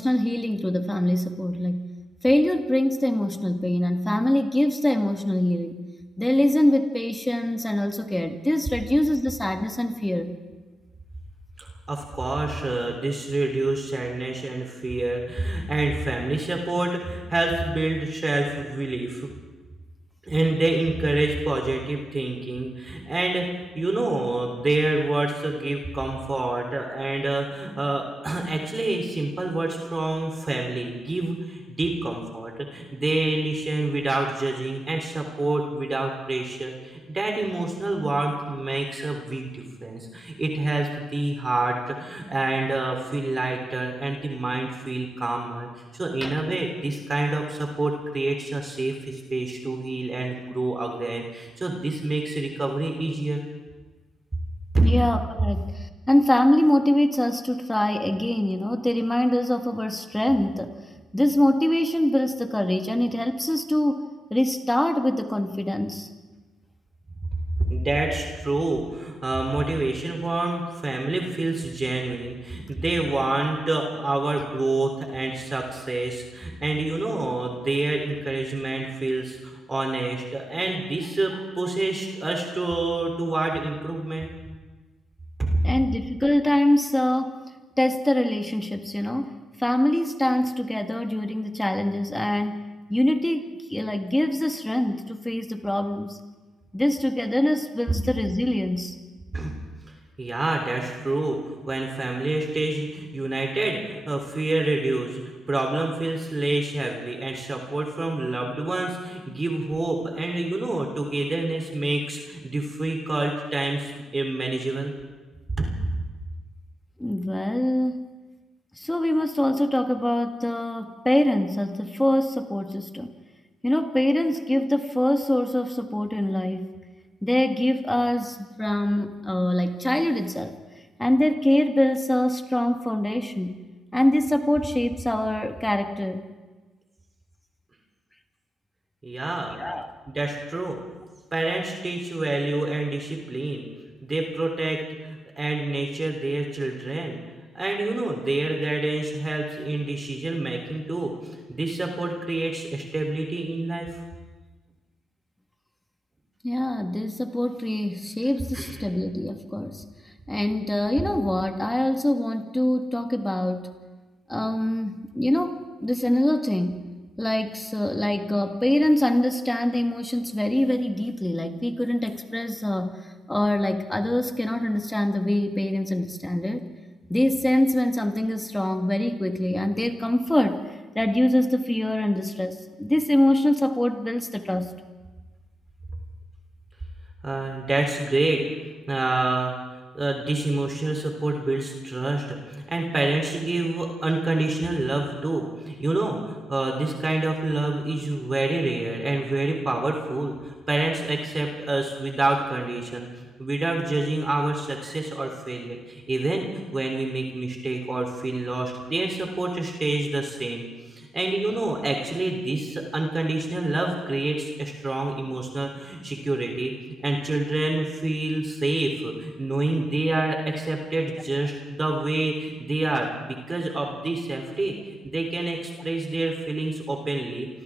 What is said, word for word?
And healing through the family support. Like failure brings the emotional pain, and family gives the emotional healing. They listen with patience and also care. This reduces the sadness and fear. Of course, uh, this reduces sadness and fear, and family support helps build self belief, and they encourage positive thinking, and you know their words give comfort, and uh, uh, actually simple words from family give deep comfort. They listen without judging and support without pressure. That emotional warmth makes a big difference. It helps the heart and uh, feel lighter and the mind feel calmer. So in a way this kind of support creates a safe space to heal and grow again. So this makes recovery easier. Yeah, correct. And family motivates us to try again, you know, they remind us of our strength. This motivation builds the courage and it helps us to restart with the confidence. That's true. Uh, motivation from family feels genuine. They want uh, our growth and success, and you know, their encouragement feels honest, and this uh, pushes us to toward improvement. And difficult times uh, test the relationships, you know. Family stands together during the challenges and unity like gives the strength to face the problems. This togetherness builds the resilience. Yeah, that's true. When family stays united, uh, fear reduces, problem feels less heavy, and support from loved ones give hope. And you know, togetherness makes difficult times uh, manageable. Well, so we must also talk about the parents as the first support system. You know, parents give the first source of support in life. They give us from uh, like childhood itself, and their care builds a strong foundation, and this support shapes our character. Yeah, that's true. Parents teach value and discipline. They protect and nurture their children. And you know, their guidance helps in decision making too. This support creates stability in life. Yeah, this support re- shapes the stability, of course. And uh, you know what? I also want to talk about, um, you know, this another thing. Like, so, like uh, parents understand the emotions very, very deeply. Like we couldn't express, uh, or like others cannot understand the way parents understand it. They sense when something is wrong very quickly, and their comfort reduces the fear and the stress. This emotional support builds the trust. Uh, that's great. Uh, uh, this emotional support builds trust, and parents give unconditional love too. You know, uh, this kind of love is very rare and very powerful. Parents accept us without condition, without judging our success or failure. Even when we make mistake or feel lost, their support stays the same. And you know, actually, this unconditional love creates a strong emotional security, and children feel safe knowing they are accepted just the way they are. Because of this safety, they can express their feelings openly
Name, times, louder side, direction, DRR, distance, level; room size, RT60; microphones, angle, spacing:
voice 1, 0.0-1.9 2.2-5.8 6.2-10.4 46.2-46.4 54.8-60.8 61.1-64.0 64.3-66.1 85.6-87.4 87.8-89.3 89.6-92.6 92.9-96.2 96.7-98.9 117.0-118.1 118.8-123.1 123.6-126.7 127.2-130.5 131.0-133.6 133.9-136.3 139.5-139.9 156.4-159.8 160.3-163.7 164.3-166.8 167.2-173.0 173.3-176.7 177.1-180.6 180.9-184.7, left 1 dB, 10° left, 5 dB, 1.6 m, -24 dB
voice 2, 11.6-19.3 20.2-45.7 45.9-53.4 54.7-54.9 67.7-84.3 85.4-85.6 99.3-99.5 100.2-105.2 105.5-114.9 115.6-115.9 139.0-139.6 140.1-140.8 141.3-143.6 144.0-147.2 147.5-154.0 158.5-158.8 187.2-188.4 188.9-189.6 189.9-203.1 203.4-206.5 206.7-227.5, right 2 dB, 25° right, 2 dB, 3.5 m, -27 dB
28.5 x 25.5 x 3.7 m, 1.3 s
cardioid pair, 90°, 0 cm